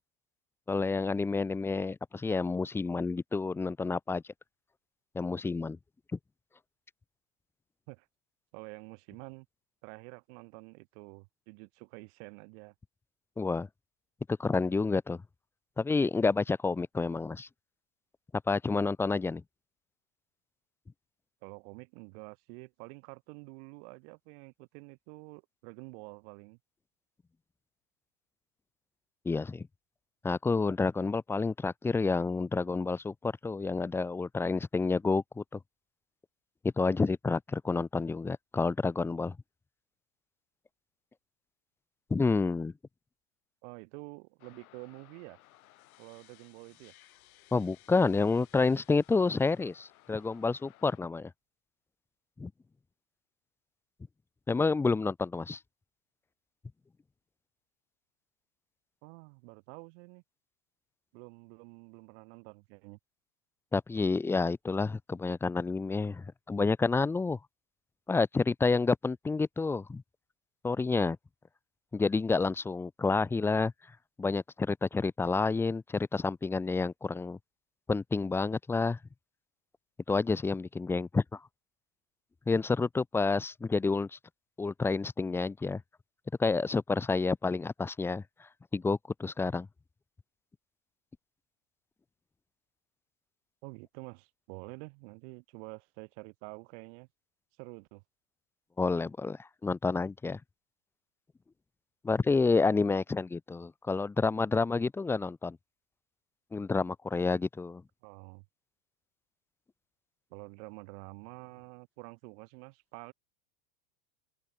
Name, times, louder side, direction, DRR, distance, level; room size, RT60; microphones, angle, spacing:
voice 1, 0.7-4.2 5.1-5.8 13.4-13.7 14.4-15.2 15.8-17.5 18.5-19.4 29.2-29.7 30.2-35.6 36.6-39.4 42.1-42.7 47.5-51.3 52.4-52.5 54.5-55.6 63.7-67.4 68.1-70.0 70.6-71.2 71.9-73.7 74.2-77.4 77.9-79.0 80.1-81.4 82.5-84.2 84.6-85.8 86.4-88.2 88.7-89.7 98.8-100.4 102.0-105.6 106.5-107.8, left 4 dB, 5° left, 0.7 m, -29 dB
voice 2, 8.5-9.5 9.8-12.7 21.4-26.6 43.6-45.4 46.0-46.9 59.0-60.2 61.1-63.0 93.6-97.1 97.6-98.0 108.0-108.4 110.3-113.1, right 33 dB, 50° right, 4.4 m, -48 dB
sound 1, 44.4-51.0, left 16 dB, 80° left, 7.3 m, -60 dB
open air
supercardioid pair, 165°, 42 cm